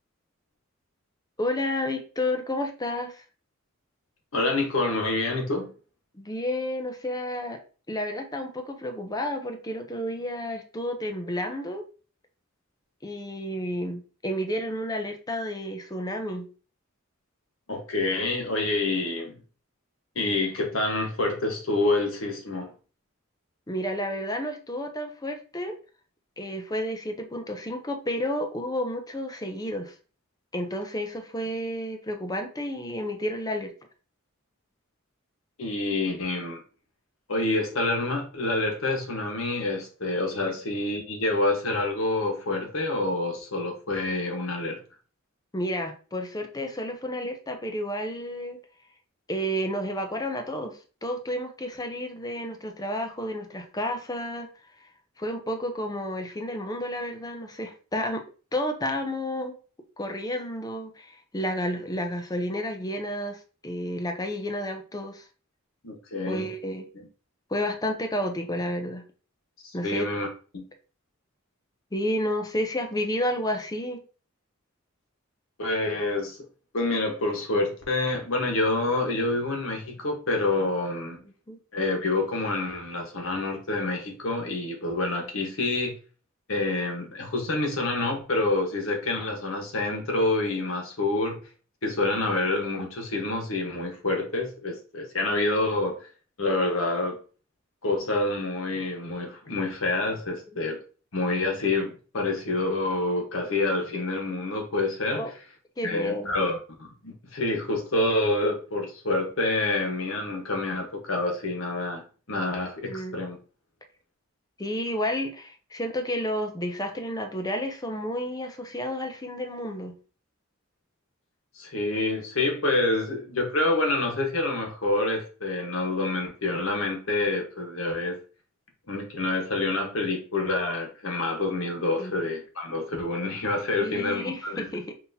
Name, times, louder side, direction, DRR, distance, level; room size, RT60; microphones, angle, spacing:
voice 1, 1.4-3.2 6.2-7.6 7.9-11.8 13.0-16.5 23.7-25.8 26.4-29.9 30.5-33.7 45.5-48.6 49.3-54.5 55.2-58.2 58.5-59.5 60.0-65.2 66.3-66.9 67.5-69.0 69.7-70.1 71.9-74.0 81.5-81.6 105.1-105.3 105.8-106.3 112.9-113.2 114.6-119.9 132.0-132.1 133.8-134.9, equal, 20° left, 5 dB, 0.6 m, -31 dB
voice 2, 4.3-5.7 17.7-19.3 20.1-22.7 35.6-36.6 37.3-44.8 65.8-66.5 69.6-70.3 70.5-70.6 75.6-76.4 76.7-81.2 81.7-85.9 86.5-91.4 91.8-96.1 96.4-97.2 97.8-100.8 101.1-105.2 105.8-113.4 121.5-128.2 128.9-134.7, left 2 dB, 70° left, 2 dB, 1.3 m, -27 dB
5.6 x 2.9 x 2.7 m, 0.37 s
head